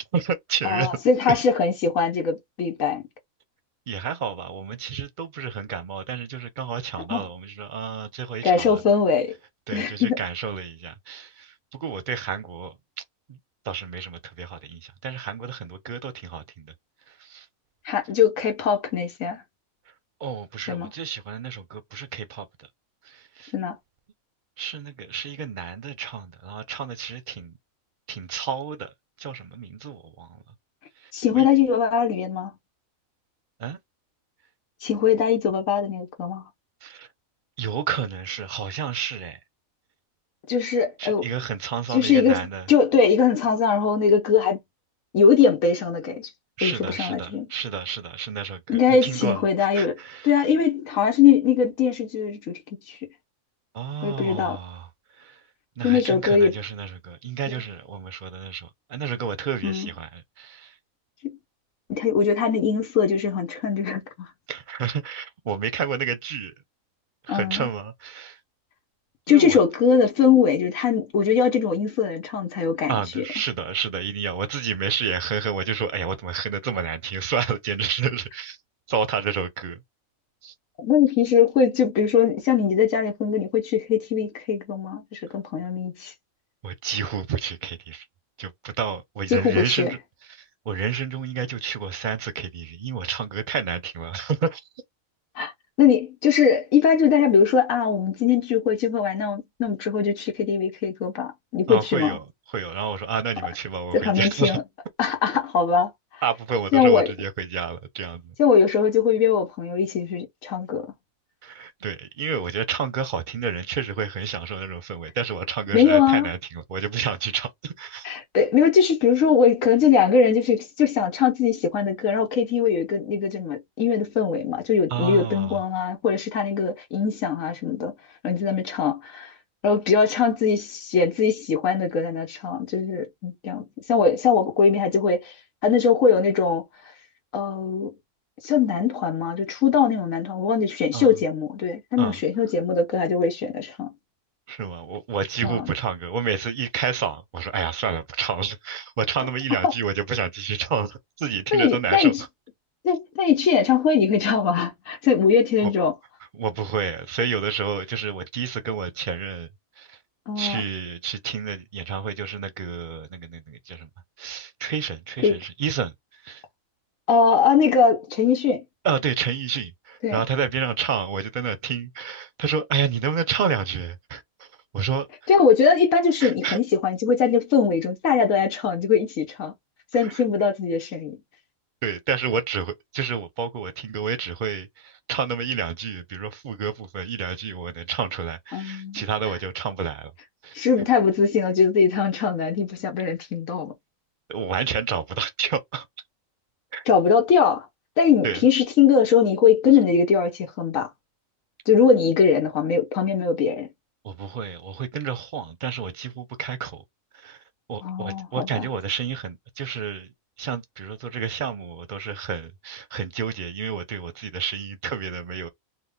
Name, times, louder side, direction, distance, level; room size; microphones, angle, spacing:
voice 1, 0.1-0.9 1.3-1.4 3.9-8.8 9.7-12.8 13.3-13.4 13.6-16.7 17.1-17.5 20.2-22.7 23.0-23.5 24.6-27.5 28.1-28.9 29.2-30.3 31.0-31.5 33.6-33.8 36.8-37.1 37.6-39.4 41.0-42.7 46.6-49.4 49.7-50.3 53.7-54.9 55.2-55.4 55.8-60.8 64.5-66.5 67.2-68.4 69.3-69.6 72.9-78.6 78.9-79.8 80.4-80.5 86.6-88.0 88.4-90.0 90.3-94.6 101.7-102.2 102.5-104.6 106.2-108.3 111.4-118.1 124.9-125.6 140.9-141.1 142.0-142.2 144.5-152.1 155.6-155.7 156.3-159.5 159.8-160.0 160.4-163.9 164.2-166.4 168.8-174.5 174.7-175.1 176.2-176.6 180.0-180.2 181.8-190.1 190.4-190.5 194.3-195.9 196.7-196.8 198.2-198.5 204.0-206.8 207.1-207.4 207.7-210.1 210.4-215.5, right 7 dB, 45° right, 0.7 m, -29 dB
voice 2, 0.6-3.0 7.1-7.2 8.4-9.3 9.7-10.2 17.8-19.4 20.7-20.9 23.5-23.7 31.1-32.5 34.8-36.4 40.5-41.2 41.9-42.4 42.7-44.6 45.1-46.3 46.6-47.5 48.7-49.9 50.2-52.6 52.9-53.0 54.0-54.6 55.8-56.5 59.6-59.9 61.2-61.3 61.9-64.3 67.3-67.7 69.3-73.2 80.8-86.1 89.3-89.9 95.4-95.5 95.8-102.2 103.9-104.6 105.0-105.9 106.7-107.1 108.4-110.9 115.7-116.3 118.0-127.9 128.2-129.3 129.6-135.3 135.6-136.6 137.3-137.9 138.4-143.9 145.4-145.7 149.6-149.7 151.5-152.1 152.8-155.9 160.3-160.6 165.2-165.4 167.1-168.6 170.0-170.2 175.3-179.5 179.9-181.2 188.5-189.0 190.5-193.7 196.9-197.6 198.0-200.9 201.7-203.7 207.8-208.7, left 6 dB, 70° left, 1.4 m, -21 dB
4.0 x 2.2 x 3.4 m
omnidirectional pair, 1.4 m